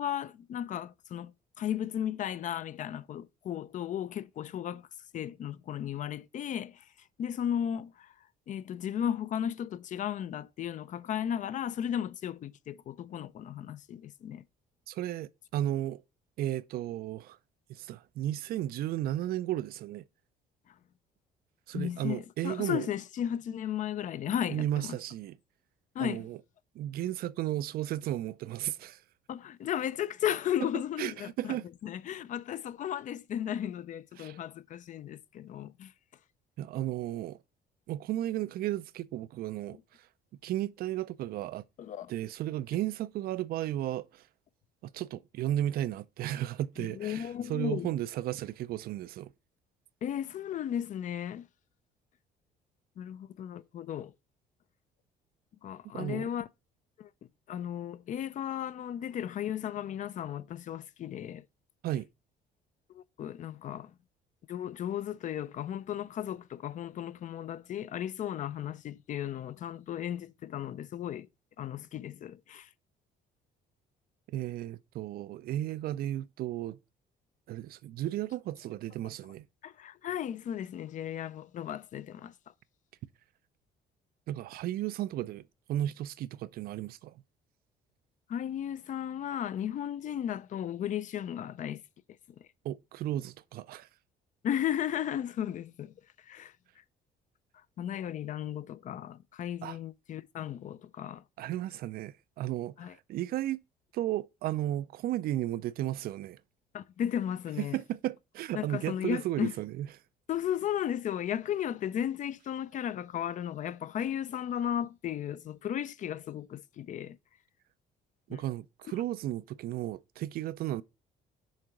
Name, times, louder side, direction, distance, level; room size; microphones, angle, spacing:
voice 1, 0.0-4.9 5.1-6.8 7.2-8.1 8.5-14.4 21.7-25.0 25.9-26.2 29.3-31.6 31.8-35.9 39.7-39.8 41.8-42.1 46.8-47.9 50.0-51.5 53.0-54.1 55.6-56.5 57.0-57.1 57.5-61.4 62.9-63.9 64.5-71.3 71.6-72.7 79.6-82.3 88.3-91.8 94.4-95.9 96.2-96.5 97.8-101.2 102.8-102.9 106.7-107.8 108.5-109.5 110.3-117.2 118.3-118.4, left 10 dB, 50° left, 0.5 m, -35 dB
voice 2, 14.9-16.0 16.4-17.4 17.7-20.0 21.7-22.9 24.5-25.4 26.0-26.4 26.8-29.0 30.6-30.7 31.0-31.7 34.2-34.4 36.6-37.4 37.9-39.8 40.4-41.6 42.1-44.2 44.8-49.3 55.9-56.3 61.8-62.1 74.3-76.8 77.5-79.5 84.3-85.4 85.7-87.1 92.6-93.9 99.6-99.8 101.4-103.6 103.9-106.4 107.6-109.9 118.3-120.8, right 13 dB, 65° right, 0.4 m, -34 dB
6.4 x 3.8 x 4.5 m
cardioid pair, 110°, 17 cm